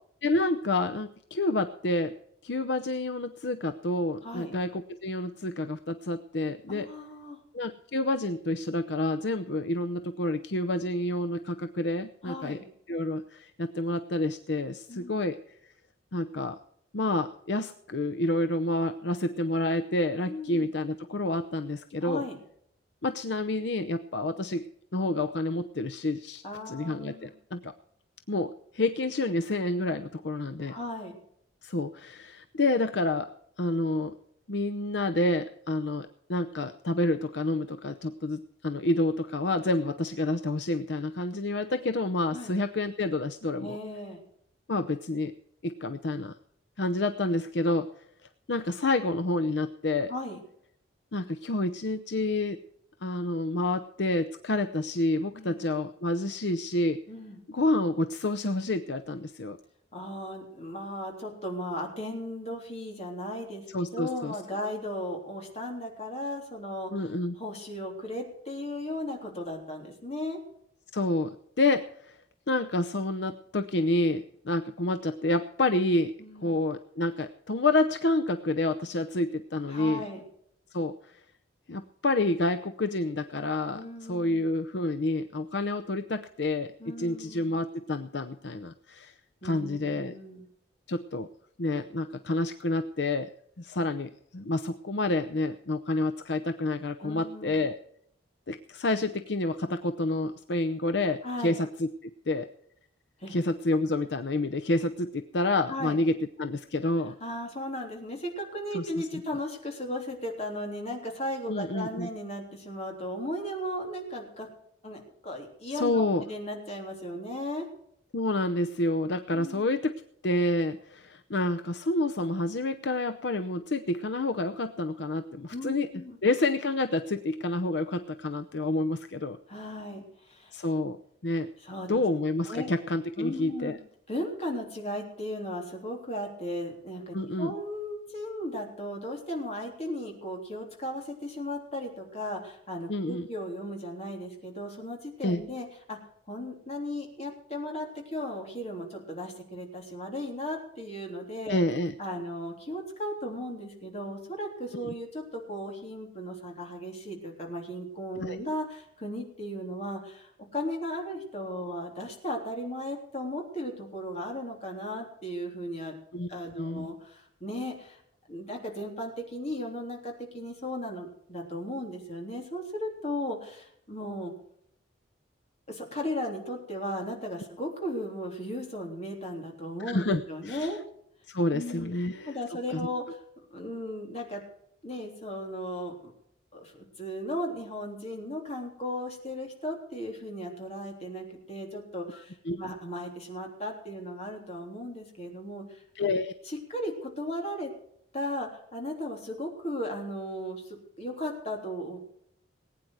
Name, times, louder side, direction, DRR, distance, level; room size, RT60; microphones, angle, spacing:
voice 1, 0.2-2.1 2.4-6.9 7.5-12.6 12.9-15.4 16.1-16.6 16.9-22.2 23.0-24.6 24.9-27.7 28.3-30.8 31.6-33.3 33.6-34.1 34.5-43.8 44.7-45.3 45.6-46.3 46.8-47.9 48.5-50.1 51.1-52.6 53.0-57.0 57.5-59.6 63.7-64.3 66.9-67.3 70.9-72.2 72.5-76.1 76.4-80.0 80.7-81.1 81.7-86.7 87.0-89.1 89.4-90.2 90.9-91.3 91.6-93.3 93.6-97.8 98.5-102.5 103.3-107.1 108.7-108.8 111.5-112.1 115.7-116.2 118.1-119.9 120.2-125.9 126.2-129.4 130.5-131.0 131.2-131.5 131.9-133.8 137.1-137.5 142.9-143.3 145.2-145.4 151.5-151.9 154.7-154.9 158.2-158.4 166.1-166.3 166.5-166.9 179.9-180.7 181.3-182.4 182.7-182.9 192.5-192.6 196.0-196.3, left 2 dB, 65° left, 9 dB, 0.7 m, -29 dB
voice 2, 4.2-4.5 6.7-7.4 12.2-12.7 14.9-15.2 20.3-20.7 22.0-22.4 26.4-27.3 30.6-31.2 42.3-42.5 43.6-44.2 50.1-50.4 55.3-55.6 57.1-57.4 59.9-67.0 67.4-70.4 76.2-76.5 79.7-80.2 83.7-84.4 86.8-87.5 89.4-90.5 97.0-97.6 101.2-101.6 103.2-103.4 105.7-106.0 107.2-114.5 114.8-117.7 119.3-119.7 125.5-126.2 129.5-130.5 131.6-132.0 132.5-132.7 133.2-133.8 134.1-146.0 146.3-151.6 152.0-165.9 166.3-168.0 168.3-174.3 175.7-180.8 181.5-181.9 182.3-183.2 183.5-184.4 184.8-186.1 186.5-196.1 196.5-197.7 198.1-202.0, left 1 dB, 35° left, 1 dB, 3.5 m, -36 dB
19.5 x 9.4 x 4.8 m, 0.69 s
head